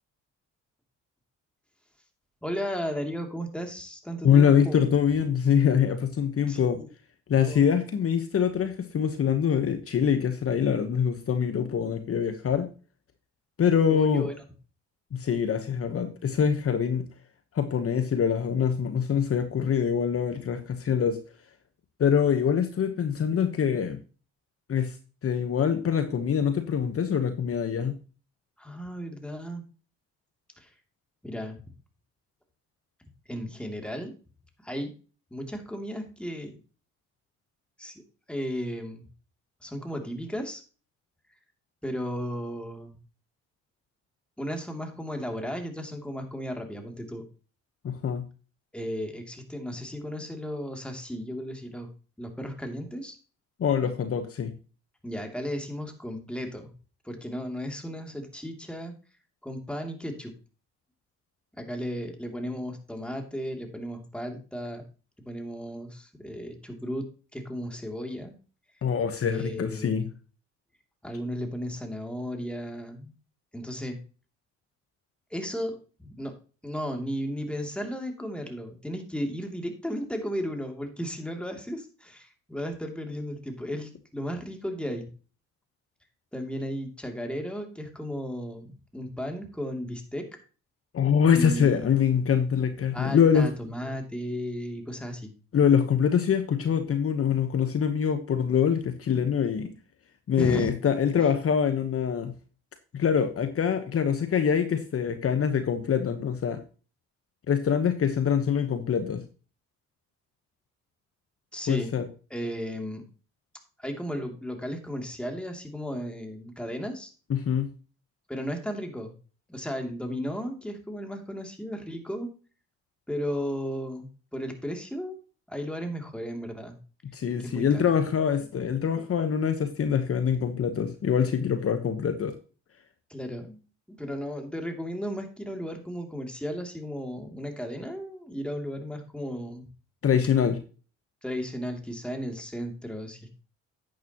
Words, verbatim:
Hola Darío, ¿cómo estás? Tanto Hola Víctor, tiempo. ¿todo bien? Sí, ya pasó un tiempo. Las Oh, ideas que me diste la otra vez que estuvimos hablando de Chile y qué hacer ahí, la verdad les gustó a mi grupo donde quería viajar. oh, qué Pero bueno. sí, gracias, verdad. Eso del jardín japonés y lo de las donas no, no se nos había ocurrido, igual lo del rascacielos. Pero igual estuve pensando que, este, igual para la comida, no te pregunté sobre la comida de allá. Ah, ¿verdad? Mira, en general hay muchas comidas que sí, eh, son como típicas, pero unas son más como elaboradas y otras son como más comida rápida. Ponte tú. Ajá. Eh, existen, no sé si conoces los, o sea, sí, yo creo que sí, los, los perros calientes. Oh, los hot dogs, sí. Ya acá le decimos completo, porque no, no es una salchicha con pan y ketchup. Acá le, le ponemos tomate, le ponemos palta, le ponemos eh, chucrut, que es como cebolla. Oh, se ve rico, eh, sí. Algunos le ponen zanahoria. Entonces, eso no, no, ni, ni pensarlo de comerlo. Tienes que ir directamente a comer uno, porque si no lo haces, vas a estar perdiendo el tiempo. Es lo más rico que hay. También hay chacarero, que es como un pan con bistec Oh, esa se ve, a mí y me encanta la carne. Lo de los palta, tomate y cosas así. Lo de los completos sí he escuchado, tengo uno, bueno, conocí un amigo por LOL que es chileno y me está, él trabajaba en una, claro, acá, claro, sé que allá hay que este, cadenas de completos, ¿no? O sea, restaurantes que se centran solo en completos. Puede Sí, ser. em, hay como lo- locales comerciales, así como eh, cadenas, Ujú. pero no es tan rico. O sea, el Dominó, que es como el más conocido, es rico, pero por el precio hay lugares mejores, en verdad, Sí, que es sí, muy él caro. trabajaba, este, él trabajaba en una de esas tiendas que venden completos. Igual sí quiero probar completos. Claro, pero no, te recomiendo más que ir a un lugar como comercial, así como una cadena, ir a un lugar más como Tradicional. tradicional, quizá en el centro, así.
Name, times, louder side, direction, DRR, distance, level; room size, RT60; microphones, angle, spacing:
voice 1, 2.4-4.8 6.5-6.9 7.5-7.8 13.9-14.4 28.6-29.6 30.6-30.7 31.2-31.6 33.3-34.1 34.6-34.9 35.3-36.5 37.8-38.0 38.3-39.1 39.6-40.6 41.8-43.0 44.4-47.2 48.7-51.9 52.2-53.2 55.0-56.7 57.0-58.9 59.4-60.3 61.6-64.8 65.2-67.1 67.3-68.3 69.2-70.1 71.0-73.1 73.5-74.0 75.3-76.3 76.6-85.1 86.3-90.3 91.3-91.9 92.9-95.3 100.4-100.7 101.2-101.3 111.5-111.9 112.3-113.0 113.8-117.1 118.3-119.1 119.5-122.3 123.1-125.2 125.5-126.8 127.4-127.8 133.1-133.6 133.9-139.7 141.2-143.3, equal, 5° left, 3 dB, 2.7 m, -35 dB
voice 2, 4.2-6.8 7.3-12.7 13.6-14.3 15.1-17.1 17.5-21.2 22.0-24.0 24.7-25.0 25.2-28.0 47.8-48.3 53.6-54.5 68.8-70.1 90.9-93.5 95.5-99.7 100.3-102.3 102.9-106.6 107.5-109.2 111.7-112.0 117.3-117.7 127.1-132.3 140.0-140.6, left 7 dB, 50° left, 8 dB, 1.2 m, -24 dB
10.5 x 8.8 x 3.0 m, 0.35 s
cardioid pair, 90°, 30 cm